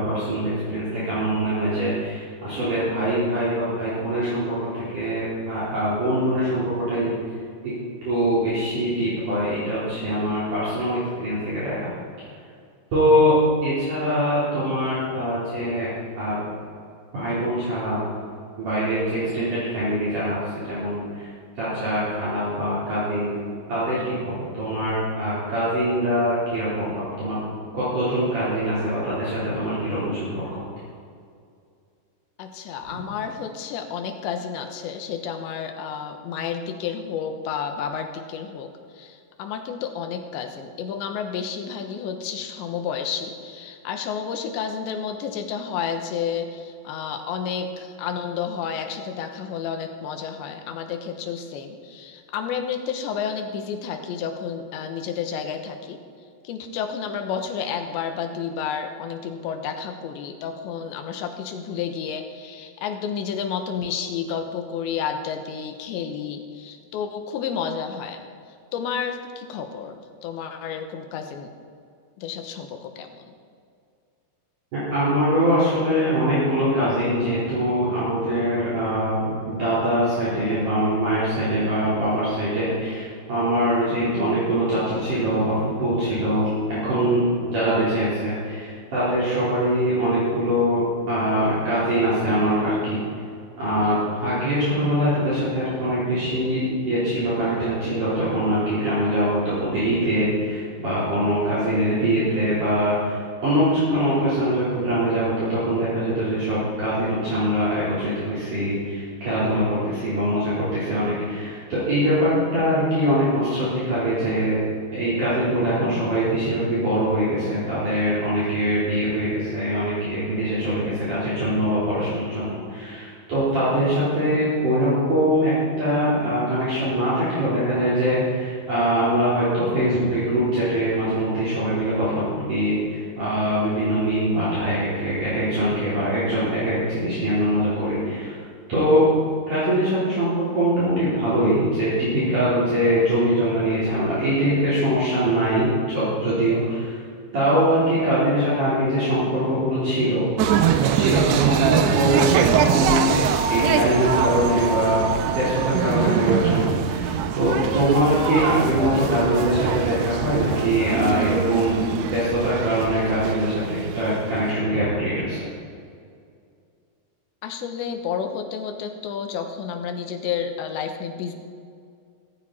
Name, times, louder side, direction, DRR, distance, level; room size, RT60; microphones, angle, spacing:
voice 1, 0.0-7.1 7.6-7.7 8.1-11.9 12.9-13.4 13.6-16.4 17.1-18.0 18.6-20.4 20.6-21.3 21.6-23.3 23.7-27.4 27.7-30.6 74.7-93.0 93.6-114.6 114.9-138.4 138.7-139.0 139.5-147.0 147.3-150.3 150.6-153.2 153.5-155.0 155.3-165.4, equal, 45° right, -11 dB, 5.3 m, -23 dB
voice 2, 32.4-38.7 38.9-56.0 56.4-68.2 68.7-71.5 72.2-73.3 167.4-171.3, left 7 dB, 75° left, 6 dB, 3.1 m, -31 dB
sound 1, 150.4-164.5, right 8 dB, 80° right, 2.4 m, -23 dB
16.5 x 15.0 x 4.3 m, 2.3 s
omnidirectional pair, 5.6 m